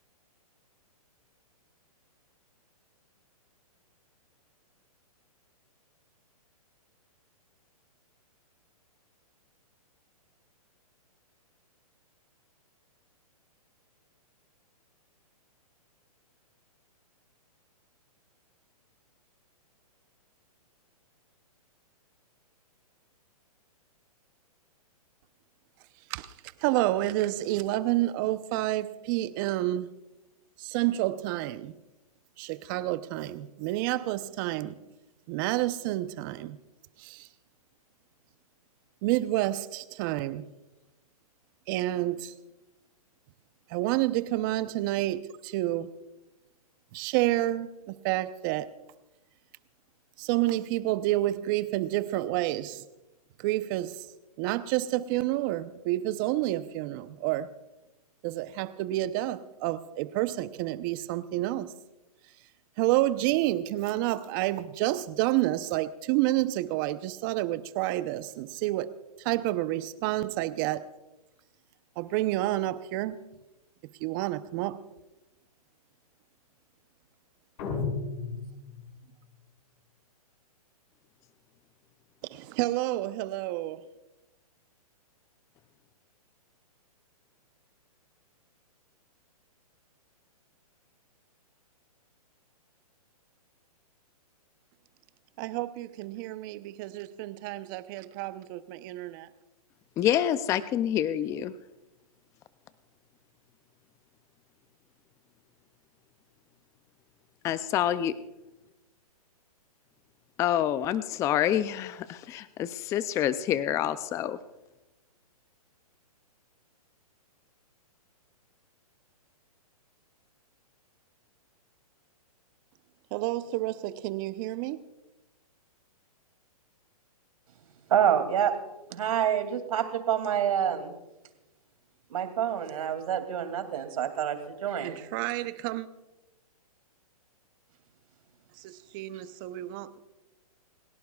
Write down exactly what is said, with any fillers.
Hello, it is eleven oh five p m Central Time, Chicago time, Minneapolis time, Madison time, Midwest time. And I wanted to come on tonight to share the fact that so many people deal with grief in different ways. Grief is not just a funeral, or grief is only a funeral, or does it have to be a death of a person? Can it be something else? Hello, Jean, come on up. I've just done this like two minutes ago. I just thought I would try this and see what type of a response I get. I'll bring you on up here if you want to come up. Hello, hello. I hope you can hear me because there's been times I've had problems with my internet. Yes, I can hear you. I saw you. Oh, I'm sorry. Sisra's here also. Hello, Sarissa, can you hear me? Oh, yeah. Hi, it just popped up on my um, my phone, and I was up doing nothing, so I thought I should join. And try to come. This is Gina, so we won't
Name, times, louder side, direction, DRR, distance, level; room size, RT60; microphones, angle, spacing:
voice 1, 26.1-29.9 30.6-31.8 32.4-34.8 35.3-36.6 37.0-37.3 39.0-40.4 41.7-42.3 43.7-45.9 46.9-48.7 50.2-52.9 53.4-57.5 58.2-61.7 62.2-62.5 62.8-68.9 69.2-70.8 72.0-73.2 74.0-74.8 82.3-83.8 95.4-99.3 123.1-124.8 134.8-135.9 138.5-140.0, right 16 dB, 35° right, 13 dB, 0.8 m, -29 dB
sound 1, 77.6-79.0, left 4 dB, 50° left, 6.2 m, -33 dB
voice 2, 100.0-101.5 107.4-108.1 110.4-114.4, left 11 dB, 15° left, 15 dB, 0.4 m, -27 dB
voice 3, 127.9-128.5 128.9-130.9 132.1-135.0, right 9 dB, 65° right, 7 dB, 2.6 m, -27 dB
29.0 x 17.0 x 2.4 m, 1.0 s
hypercardioid pair, 135°, 20 cm